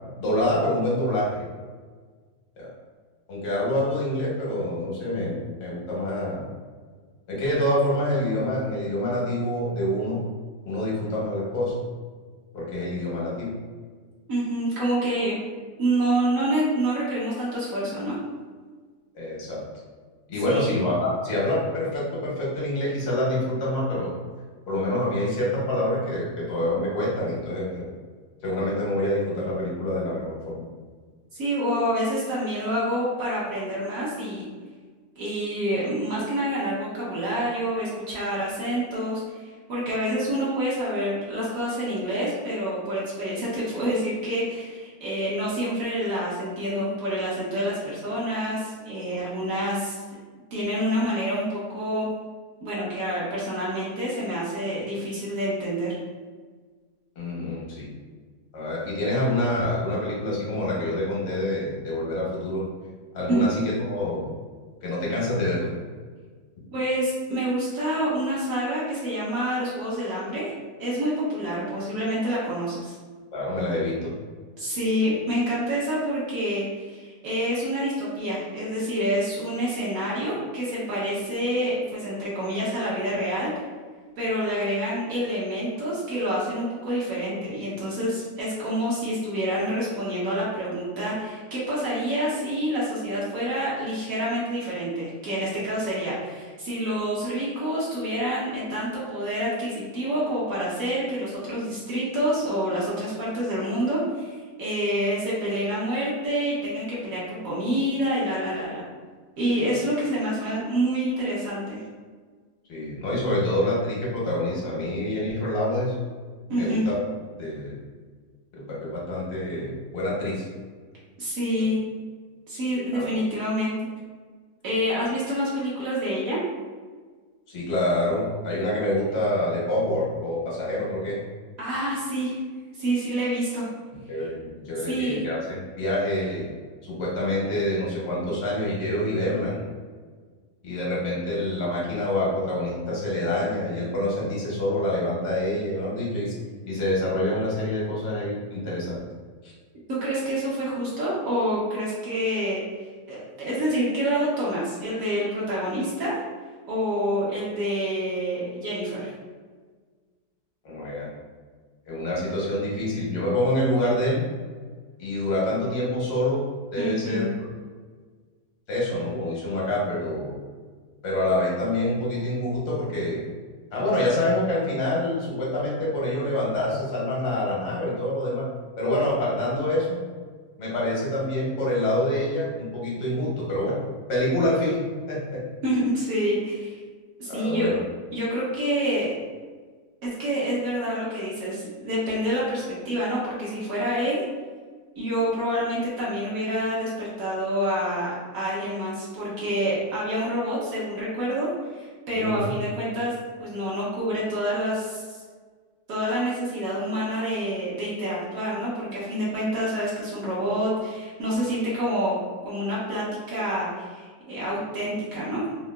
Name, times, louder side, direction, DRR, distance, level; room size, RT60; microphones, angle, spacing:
voice 1, 0.2-1.5 2.6-2.7 3.3-6.5 7.3-10.2 10.6-11.7 12.5-13.5 19.1-19.6 20.3-24.1 24.7-27.9 28.4-30.6 57.2-57.9 58.5-62.6 63.1-64.3 64.8-65.7 73.3-74.1 109.6-109.7 112.7-115.9 116.6-117.0 117.4-117.8 118.5-120.5 122.9-123.2 127.5-131.2 134.1-136.5 136.8-139.6 140.6-146.3 146.6-149.0 149.4-149.5 160.6-161.1 161.9-164.2 165.0-166.4 166.7-167.5 168.7-170.3 171.0-173.2 173.7-178.5 178.8-180.0 180.6-183.8 184.1-185.4 187.3-187.8 202.2-202.5, left 1 dB, 90° left, -5 dB, 1.5 m, -26 dB
voice 2, 14.3-15.4 15.8-18.1 20.4-20.7 31.3-34.5 35.2-50.0 50.5-52.1 52.6-55.9 63.3-63.5 66.7-70.5 70.8-72.9 74.6-83.5 84.2-108.8 109.4-111.8 116.5-116.8 121.2-121.8 122.5-123.7 124.6-126.4 131.6-132.4 132.7-133.7 134.8-135.2 149.9-152.6 153.1-156.2 156.7-159.1 166.8-167.3 185.6-186.8 187.2-187.7 188.1-189.2 190.0-194.2 195.0-203.1 203.4-205.2 205.9-212.2 212.4-215.4, equal, 65° right, -7 dB, 1.1 m, -27 dB
3.7 x 2.2 x 2.2 m, 1.5 s
omnidirectional pair, 1.7 m